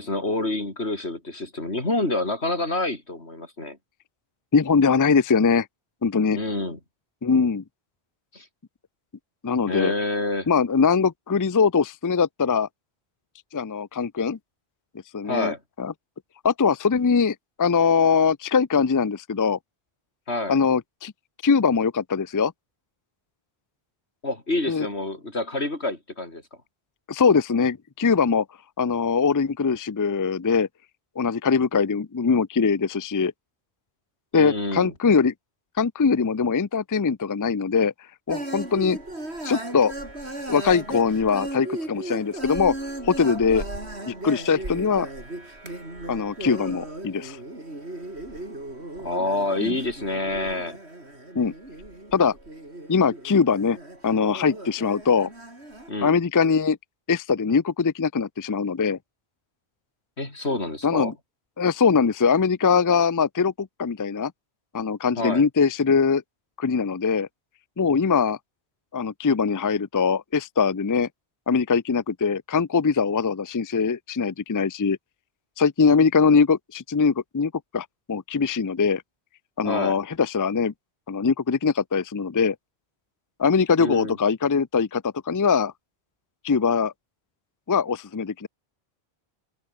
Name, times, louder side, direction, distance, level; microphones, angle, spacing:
voice 1, 0.0-3.8 6.3-6.8 8.3-8.5 9.7-10.5 15.2-15.6 20.3-20.6 24.2-26.4 34.3-34.9 49.0-50.8 55.9-56.1 60.2-61.1 65.2-65.4 79.6-80.0 83.8-84.2, left 2 dB, 90° left, 5.1 m, -27 dB
voice 2, 4.5-5.7 6.0-6.4 7.2-7.6 9.4-9.9 10.5-12.7 13.5-14.4 15.1-15.9 16.4-19.6 20.5-21.1 21.4-22.5 24.7-24.9 27.1-28.4 28.8-30.7 31.2-33.3 34.3-35.3 35.8-37.9 38.3-39.0 39.4-39.9 40.5-42.7 43.0-43.6 44.1-45.1 46.1-47.4 49.6-49.8 51.3-51.5 52.1-52.3 52.9-53.8 54.0-55.3 56.0-56.8 57.1-59.0 60.8-61.1 61.6-64.3 64.7-66.2 66.6-67.3 67.8-68.4 68.9-71.1 71.5-75.0 75.6-79.0 79.6-80.7 81.1-82.6 83.4-85.7 86.4-86.9 87.7-88.5, left 5 dB, 25° left, 0.4 m, -22 dB
sound 1, 38.3-55.9, right 1 dB, 90° right, 6.6 m, -36 dB
omnidirectional pair, 1.1 m